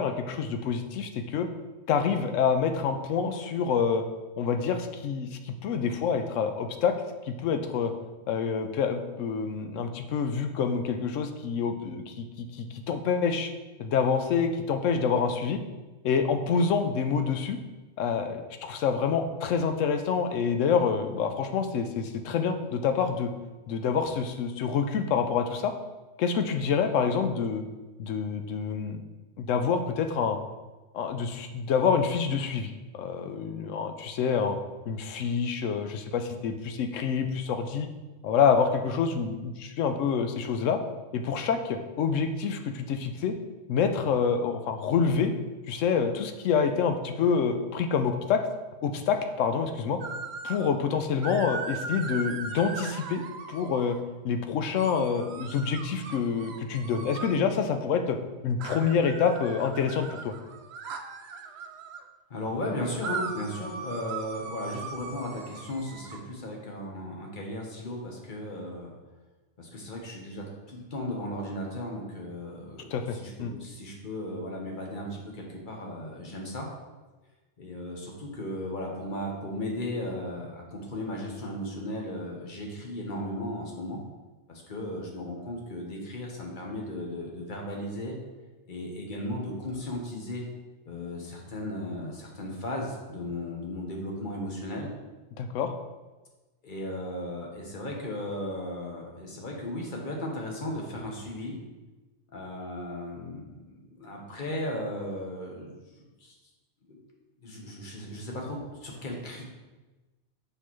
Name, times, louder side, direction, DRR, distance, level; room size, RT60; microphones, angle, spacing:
voice 1, 0.0-1.5 1.9-4.0 4.4-7.0 7.3-7.9 8.3-13.5 13.8-15.6 16.0-17.6 18.0-23.3 23.7-25.7 26.2-27.6 28.0-29.0 29.4-30.4 30.9-34.6 34.9-37.9 38.2-40.8 41.1-43.4 43.7-45.3 45.7-48.5 48.8-50.0 50.4-53.2 53.5-54.0 54.2-58.2 58.4-60.3 72.9-73.5 95.4-95.7, left 6 dB, 80° left, 7 dB, 1.0 m, -27 dB
sound 1, 50.0-50.7 51.2-54.0 54.8-57.4 58.6-62.0 63.0-66.2, right 4 dB, 65° right, 0.8 m, -39 dB
voice 2, 62.3-68.9 69.6-76.7 77.6-84.0 84.5-88.2 88.7-90.4 90.9-94.9 96.6-101.6 102.3-106.3 106.9-107.0 107.4-109.5, left 1 dB, 45° left, -1 dB, 1.2 m, -36 dB
6.4 x 5.5 x 3.1 m, 1.2 s
omnidirectional pair, 1.3 m